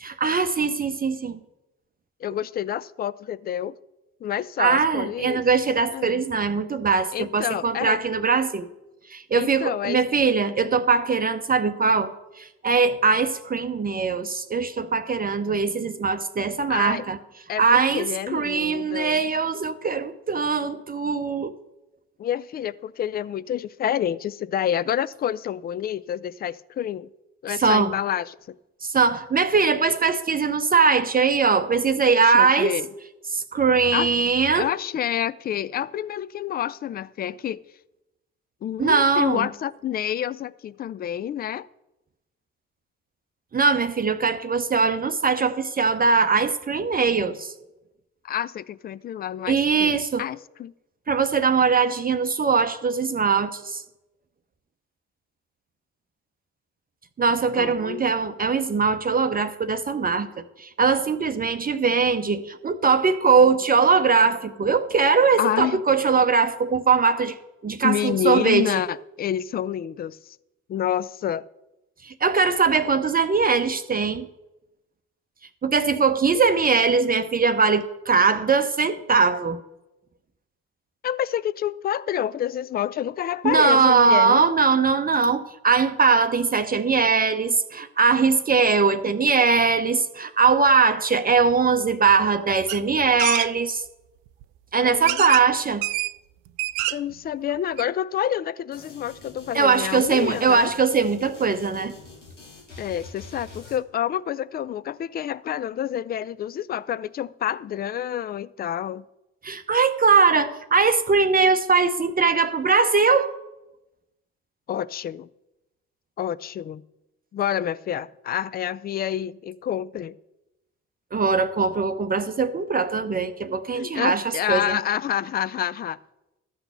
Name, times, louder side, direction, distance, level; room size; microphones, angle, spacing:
voice 1, 0.0-1.4 4.6-8.7 9.1-12.1 12.4-17.2 17.6-18.1 18.3-21.5 27.6-27.9 28.8-32.7 33.3-34.7 38.8-39.5 43.5-47.5 49.5-50.2 51.1-53.8 57.2-60.3 60.6-67.4 67.6-68.7 72.0-74.3 75.6-79.6 83.4-93.8 94.7-95.8 99.5-101.9 109.4-113.3 121.1-124.8, right 5 dB, 25° right, 0.7 m, -21 dB
voice 2, 2.2-3.8 4.2-5.5 5.9-6.2 7.1-8.0 9.3-10.0 16.7-17.0 17.5-19.2 22.2-27.1 27.4-28.4 32.1-32.9 33.9-34.1 34.5-37.6 38.6-41.7 48.2-50.7 57.6-58.0 65.4-65.8 67.8-70.4 70.7-71.5 81.0-84.4 94.8-95.2 96.9-100.7 102.8-109.0 114.7-115.3 116.2-116.8 117.3-120.2 123.7-126.0, left 10 dB, 25° left, 0.4 m, -28 dB
sound 1, 92.7-92.8 93.2-93.5 94.4-94.5 95.0-95.5 95.8-96.1 96.5-97.1 97.5-97.6 97.8-97.9, right 19 dB, 55° right, 0.5 m, -26 dB
sound 2, 98.7-103.8, left 3 dB, 85° left, 1.3 m, -45 dB
13.5 x 5.9 x 6.7 m
figure-of-eight pair, 45°, 35 cm